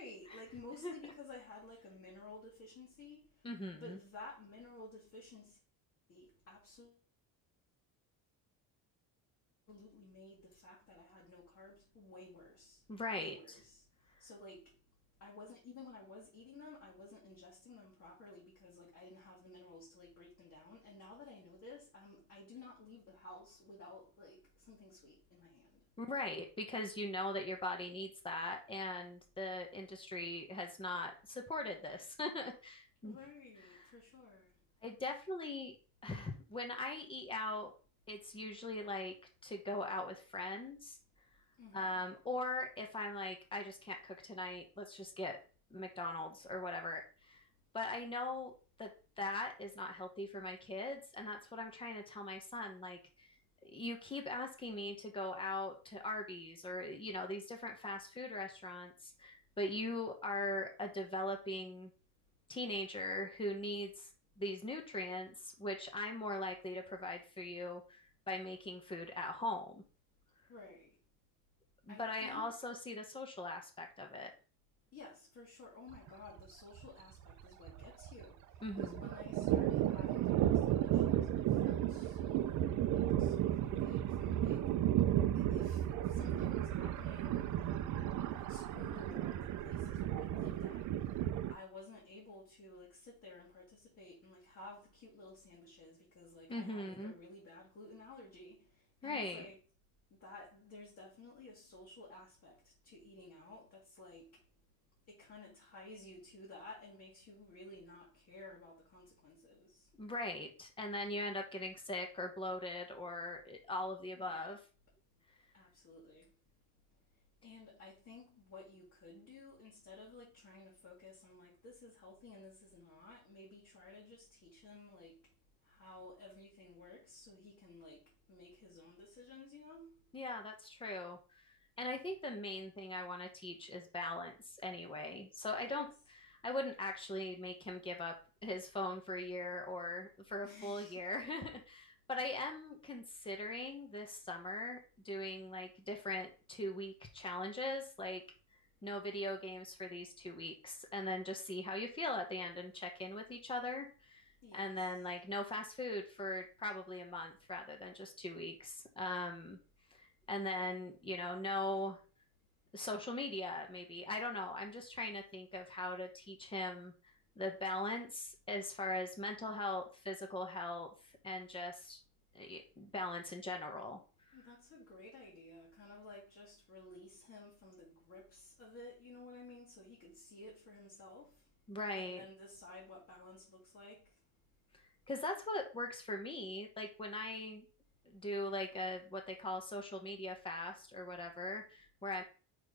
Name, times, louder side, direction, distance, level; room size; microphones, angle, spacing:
voice 1, 0.0-3.2 3.7-5.6 6.1-7.0 9.7-13.8 14.2-14.7 15.2-25.8 33.0-34.5 41.6-42.0 70.5-70.9 71.9-72.5 74.9-78.4 78.8-84.7 85.3-87.9 88.3-90.9 91.5-98.6 99.0-99.6 100.1-102.6 102.8-104.3 105.1-109.9 114.1-114.5 115.5-116.3 117.4-125.2 125.6-128.0 128.3-129.9 135.6-135.9 140.4-141.0 154.4-154.9 174.3-181.3 181.9-184.1, left 2 dB, 35° left, 2.1 m, -54 dB
voice 2, 3.4-4.0 12.9-13.4 26.0-33.2 34.8-35.8 36.0-37.7 38.1-39.1 39.4-41.0 41.7-45.4 45.7-47.0 47.3-47.4 47.7-48.5 48.8-48.9 49.2-53.3 53.7-61.9 62.5-64.1 64.4-69.8 71.9-74.3 78.6-79.1 96.5-97.1 99.0-99.5 110.0-114.6 130.1-138.2 138.4-144.8 145.0-148.2 148.8-154.2 154.5-159.6 159.9-162.0 162.7-170.9 171.2-172.0 172.3-174.0 181.7-182.2 185.1-187.7 188.1-192.2, left 2 dB, 15° left, 1.1 m, -41 dB
Thunder, 75.9-76.1 76.4-76.5 76.8-78.3 78.5-91.5, right 12 dB, 50° right, 0.6 m, -34 dB
5.1 x 4.3 x 5.3 m
cardioid pair, 160°, 40 cm